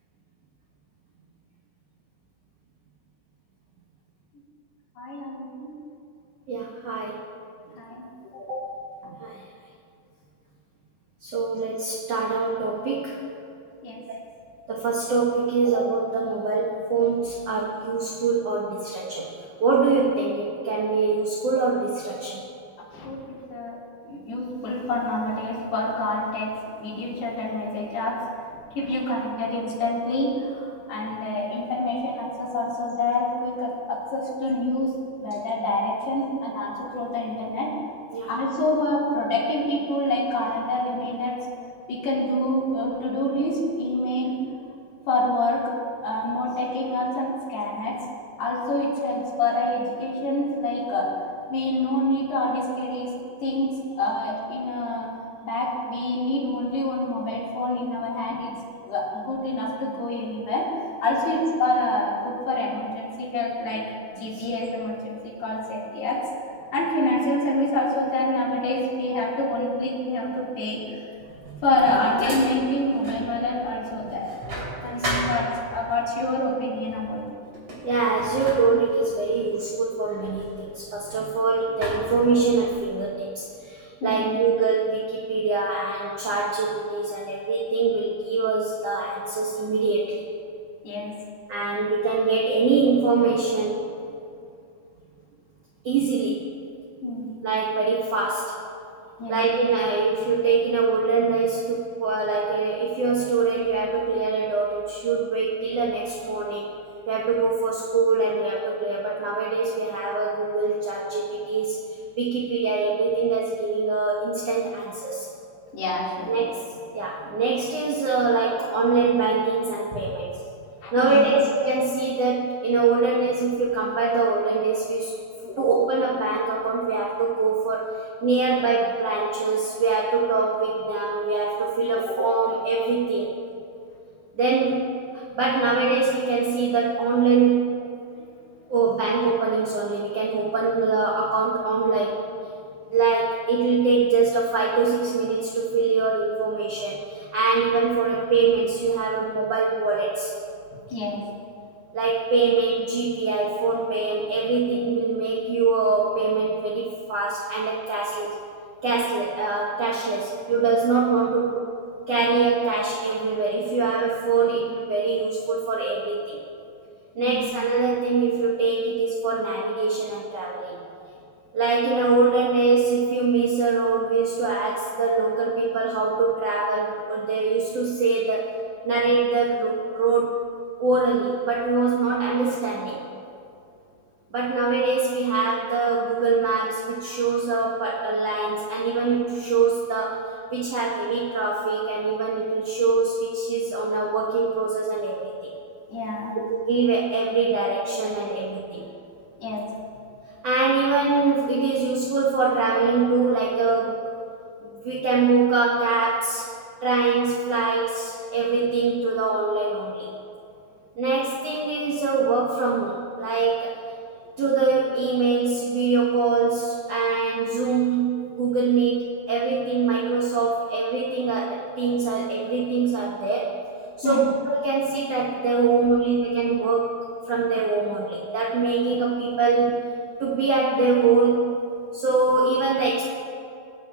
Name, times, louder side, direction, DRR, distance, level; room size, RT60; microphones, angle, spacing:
voice 1, 5.0-5.7 7.8-8.1 13.8-14.0 22.9-23.8 24.0-28.2 28.8-37.7 38.3-41.4 41.9-44.4 45.1-45.6 46.0-48.0 48.4-51.1 51.5-53.1 53.4-55.1 55.4-58.5 58.8-60.7 61.0-63.8 64.2-66.2 66.7-71.0 71.6-74.3 74.8-77.2 84.0-84.5 90.8-91.2 97.0-97.4 99.2-99.4 115.7-116.3 120.8-121.4 125.5-125.6 150.9-151.2 167.2-167.4 195.9-196.3 199.4-199.7 224.0-224.3 225.6-226.0, left 1 dB, 85° left, -7 dB, 4.0 m, -26 dB
voice 2, 6.5-7.1 8.5-8.6 9.0-9.4 11.2-13.2 14.1-14.2 14.7-19.3 19.6-22.4 32.7-32.8 38.1-38.3 42.7-42.8 66.6-66.7 71.4-71.6 74.8-75.1 77.8-90.2 91.5-93.8 95.8-96.4 97.4-98.5 99.3-106.7 107.1-111.8 112.2-115.3 116.3-116.5 116.9-120.3 120.9-125.1 125.6-133.3 134.4-137.7 138.7-142.2 142.9-150.3 151.9-158.3 158.8-161.7 162.1-166.4 167.1-170.8 171.5-178.5 178.8-180.4 180.8-183.0 184.3-195.5 196.5-198.9 200.4-204.1 204.8-206.5 206.8-210.1 211.0-213.8 214.4-223.6 224.0-227.0 227.3-229.9 230.2-231.5 231.9-233.0, right 4 dB, 75° right, -4 dB, 1.5 m, -23 dB
sound 1, 71.3-73.3 73.7-76.0 76.8-77.1 77.4-81.3 81.8-82.9, right 1 dB, 40° right, 3.7 m, -34 dB
23.5 x 9.3 x 2.3 m, 2.6 s
omnidirectional pair, 4.5 m